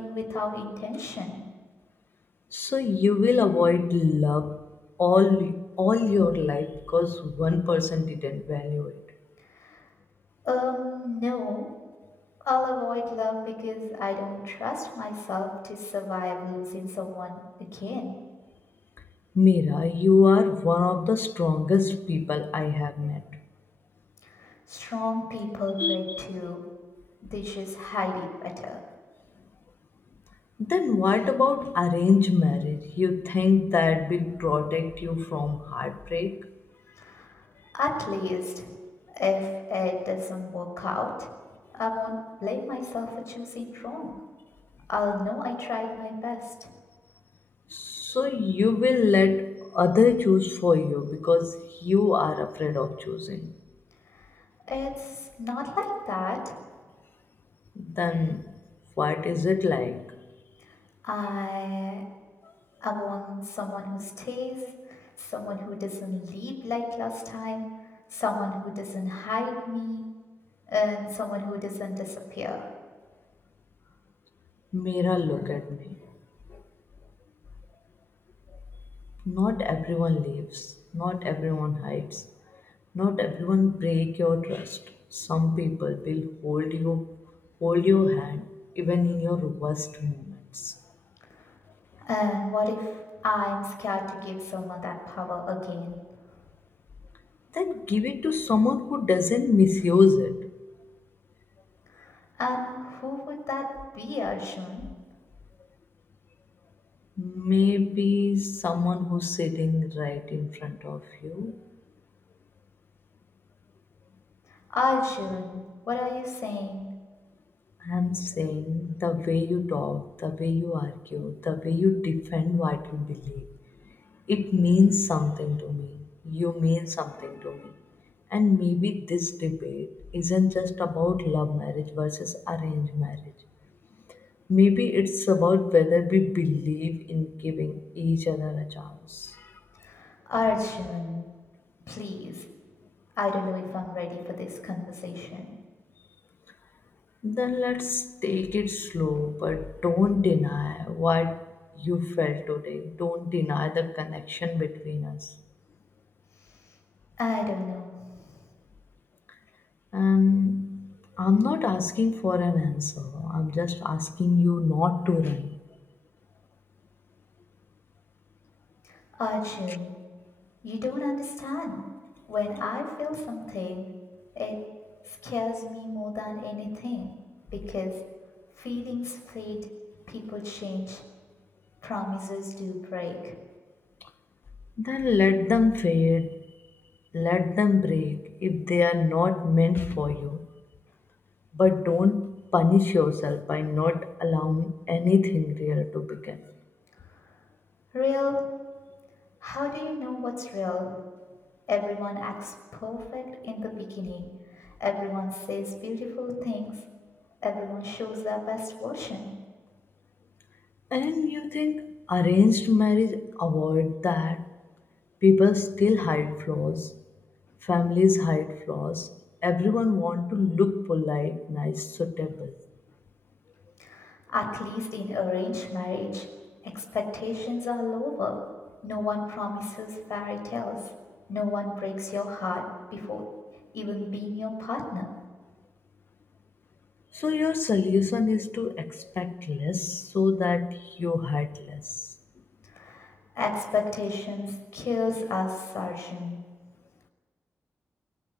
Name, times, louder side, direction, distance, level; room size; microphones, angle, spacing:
voice 1, 0.0-1.4 9.5-9.8 10.4-11.7 12.4-17.4 17.7-18.1 24.3-26.6 27.3-28.8 37.0-37.4 37.7-38.7 39.1-41.3 41.7-44.1 44.9-46.7 54.2-54.3 54.7-56.6 61.0-62.0 62.4-62.5 62.8-67.7 68.1-70.0 70.7-72.6 91.4-91.5 92.0-95.9 101.9-103.6 103.9-104.9 114.7-116.9 139.8-141.2 141.9-142.4 143.2-145.6 157.2-157.9 158.2-158.4 168.8-169.9 170.6-171.8 172.3-173.9 174.4-174.5 175.1-177.1 177.5-178.0 178.6-179.6 180.1-181.0 181.8-183.4 197.9-198.4 199.4-201.0 201.7-206.8 207.4-209.3 223.8-226.3 226.7-228.3 228.8-230.8 231.3-232.6 232.9-233.2 233.7-235.1 242.7-246.4, left 3 dB, 85° left, 6.1 m, -31 dB
voice 2, 2.5-4.6 5.0-9.0 19.3-23.4 25.8-26.2 30.6-36.4 47.7-53.6 57.7-58.6 59.0-60.1 74.7-76.0 76.5-76.6 79.2-82.2 82.9-84.8 85.1-87.1 87.6-88.5 88.8-90.8 97.5-100.5 107.2-111.6 117.8-123.6 124.3-127.7 128.3-133.2 134.5-139.5 147.2-151.4 151.8-155.3 159.9-165.6 184.8-186.4 187.1-190.5 191.5-196.4 210.9-214.5 215.2-216.9 217.6-219.1 219.4-222.5 237.1-242.0, left 5 dB, 50° left, 1.2 m, -25 dB
29.5 x 21.0 x 8.4 m
wide cardioid pair, 175°, 5 cm